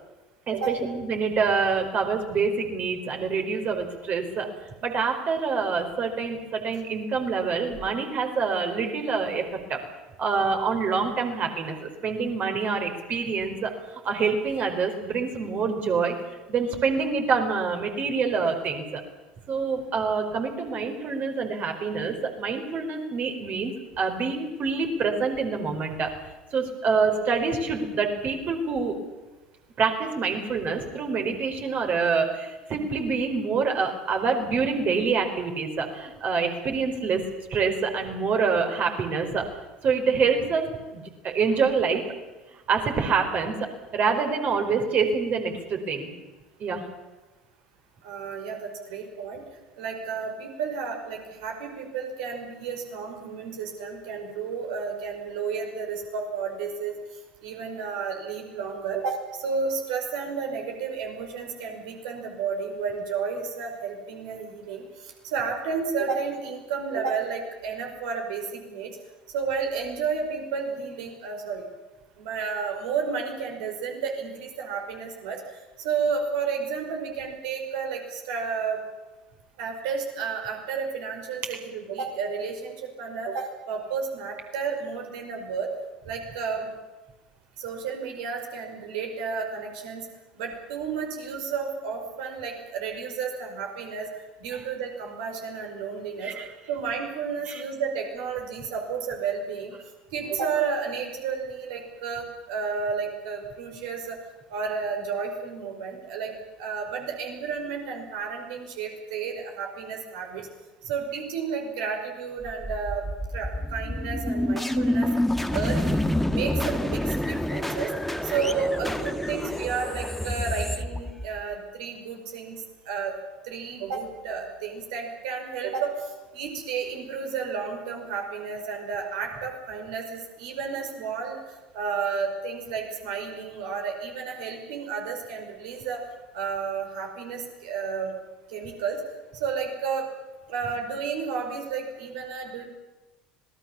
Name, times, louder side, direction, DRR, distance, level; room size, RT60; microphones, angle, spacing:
voice 1, 0.5-9.8 10.2-13.7 14.0-19.0 19.5-26.1 26.5-29.0 29.8-39.5 39.8-42.1 42.7-43.6 43.9-46.1 46.6-46.8 94.5-94.6 96.2-96.5 97.5-97.6, right 5 dB, 40° right, 4 dB, 4.8 m, -26 dB
voice 2, 48.0-49.4 49.8-57.0 57.4-64.8 65.2-68.9 69.3-71.6 72.2-75.4 75.8-78.8 79.6-85.7 86.1-86.7 87.6-90.1 90.4-94.1 94.4-96.3 96.7-99.7 100.1-104.2 104.5-106.3 106.6-110.5 110.9-115.1 115.5-116.0 116.3-117.9 118.2-123.1 123.4-125.9 126.3-131.4 131.7-136.0 136.3-138.1 138.5-139.0 139.3-140.1 140.5-142.6, right 5 dB, 65° right, 3 dB, 5.5 m, -31 dB
sound 1, 112.4-121.6, left 1 dB, 5° left, 1.7 m, -28 dB
26.0 x 19.5 x 7.2 m, 1.1 s
figure-of-eight pair, 70°, 4 cm